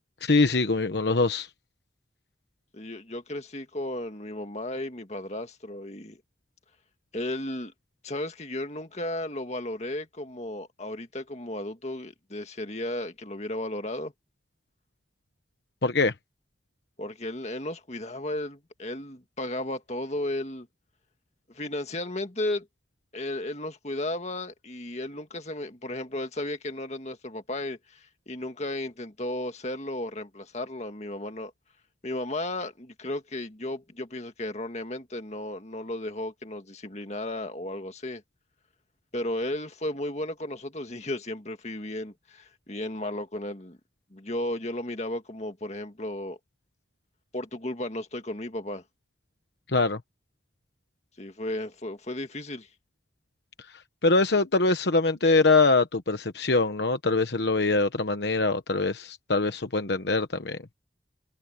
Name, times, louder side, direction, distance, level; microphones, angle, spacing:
voice 1, 0.2-1.5 15.8-16.1 49.7-50.0 54.0-60.6, left 3 dB, 65° left, 1.1 m, -23 dB
voice 2, 2.7-6.2 7.1-7.7 8.0-14.1 17.0-20.7 21.5-22.7 23.1-31.5 32.0-38.2 39.1-43.8 44.1-46.4 47.3-48.8 51.2-52.7, left 1 dB, 35° left, 1.9 m, -34 dB
head